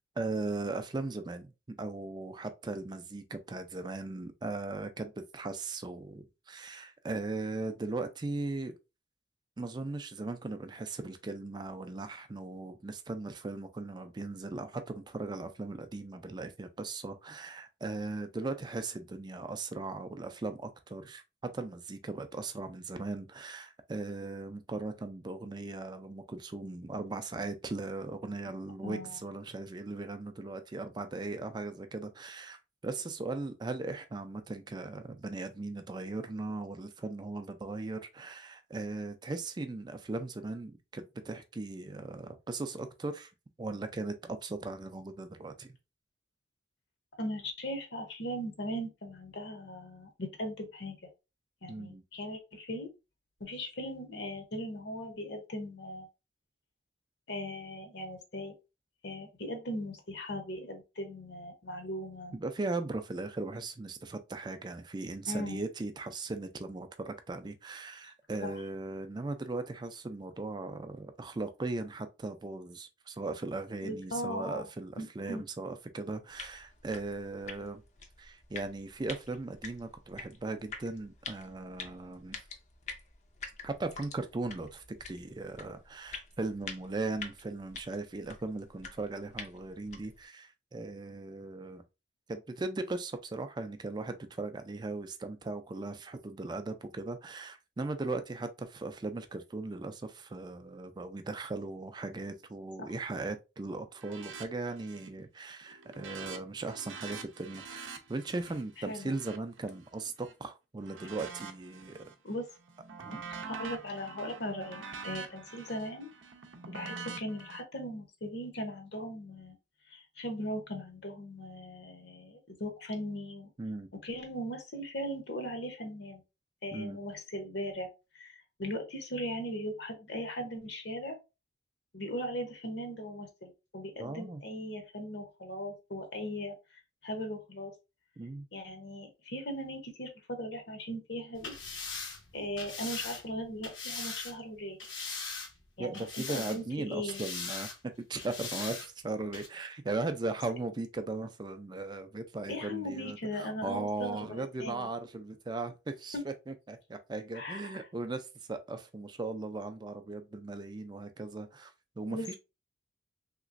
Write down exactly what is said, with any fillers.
آه، أفلام زمان أو حتى المزيكا بتاعت زمان آه، كانت بتتحس و... آه، دلوقتي ما أظنش. زمان كنا بنحس بالكلمة واللحن وبنستنى الفيلم كل ما بينزل، أو حتى بنتفرج على الأفلام القديمة بنلاقي فيها قصة. آه، دلوقتي حاسس الدنيا أسرع والأفلام أكتر، حتى المزيكا بقت أسرع من زمان. آه، مقارنة بأغنية لأم كلثوم أربع ساعات لأغنية الويجز اه ولا مش عارف إيه اللي بيغنوا دلوقتي أربع دقايق أو حاجة زي كده. بس السؤال، هل إحنا عامة كبني آدمين اتغيرنا ولا الفن هو اللي اتغير؟ أه تحسي إن أفلام زمان كانت بتحكي أه قصص أكتر، ولا كانت أبسط عن الموجودة دلوقتي؟ أنا شايفة أفلام زمان كان عندها بتقدم حاجة. يعني مم. كان الفيلم، مفيش فيلم آه، غير إن هو بيقدم آه، يعني إزاي، آه، بيقدم نصيحة، بيقدم آه، معلومة. يبقى في عبرة في الآخر، بحس إني استفدت حاجة، يعني في مم. إنسانيتي اتحسنت لما اتفرجت عليه. صح. أه إنما دلوقتي حاسس الموضوع أخلاقيا حتى باظ، سواء في الأغاني سواء اه. في الأفلام سواء في كده. أه يعني في أفلام قديمة كنت بحبها جدا. أه حتى أفلام كرتون لو تفتكري. أه فيلم مولان، فيلم مش عارف إيه، الأفلام اللي كنا بنتفرج عليها واحنا صغيرين دي. آه، كانت بتدي قصة بصراحة، يعني كان الواحد بيتفرج عليها ويستمتع، وكلها في حدود الأدب وكده. إنما دلوقتي حتى في أفلام الكرتون للأسف آه، بقوا بيدخلوا حاجات صح. وإيحاءات للأطفال وحاجة يعني آه، مش أحسن حاجة في الدنيا. وأنت شايفة إن التمثيل فعلا. زمان كان أصدق ولا دلوقتي؟ بص، آه هقولك على هقولك على رأيي. آه، تمثيل زمان بحس كان حتى الممثلين كان عندهم خبرة، وكان عندهم آه، ذوق فني، مم، وكان الممثل فعلا تقول عليه فنان، آه، مم، ممثل بارع. دلوقتي سوري، يعني بيجيب حد، أي حد من الشارع بيقول عليه ده فنان، ده ممثل، وبيقدم آه أي فن وخلاص، وأي هبل وخلاص. مم، يعني في فنانين كتير في الفترة اللي احنا عايشين فيها دي، آه، أنا مش عارفة لغاية دلوقتي هم اتشهروا ليه. لا ده يعني في انتوا بني قدمتوا ادمين ايه؟ اصلا اتشهروا، ما اعرفش اتشهروا ليه. يعني واحد زي حمو بيكا ده مثلا آه، بيطلع ايه عمو يغني بيه آه، كده؟ أنا أنا اه مستغربة بجد يعني. ينعر في البتاع مش فاهم اي حاجه، وناس تسقف وما شاء الله بقى عنده عربيات بالملايين وهكذا. وما بس فيش.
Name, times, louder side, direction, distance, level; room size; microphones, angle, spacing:
voice 1, 0.2-1.5 1.8-8.8 9.6-21.2 21.5-43.3 43.6-45.8 51.7-52.0 62.3-77.8 78.2-82.5 83.6-91.8 92.3-112.1 113.0-113.2 123.6-123.9 126.7-127.0 134.0-134.4 138.2-138.5 145.8-147.7 148.1-162.4, right 3 dB, 25° right, 0.3 m, -38 dB
voice 2, 28.8-29.2 47.2-51.1 51.6-52.9 53.4-56.1 57.3-58.5 59.0-62.3 65.3-65.6 73.8-74.7 75.0-75.4 102.8-102.9 108.9-109.1 112.2-112.5 113.4-116.1 116.7-119.6 119.9-123.5 124.0-126.2 126.6-127.9 128.1-128.3 128.6-131.2 131.9-136.5 137.0-137.7 138.5-141.5 142.3-144.8 145.8-147.2 152.5-154.9 156.1-156.2 157.3-157.7 162.1-162.4, equal, 60° left, 0.8 m, -38 dB
Water-drop, 76.3-90.2, left 4 dB, 40° left, 0.5 m, -47 dB
sound 1, 104.0-104.5 104.7-105.2 105.5-110.3 110.8-112.1 112.5-117.6, right 5 dB, 85° right, 0.5 m, -45 dB
sound 2, 141.3-144.3 144.8-145.7 145.9-146.8 147.1-147.8 148.2-148.9 149.3-149.5, left 4 dB, 85° left, 1.1 m, -40 dB
3.3 x 2.9 x 2.5 m
head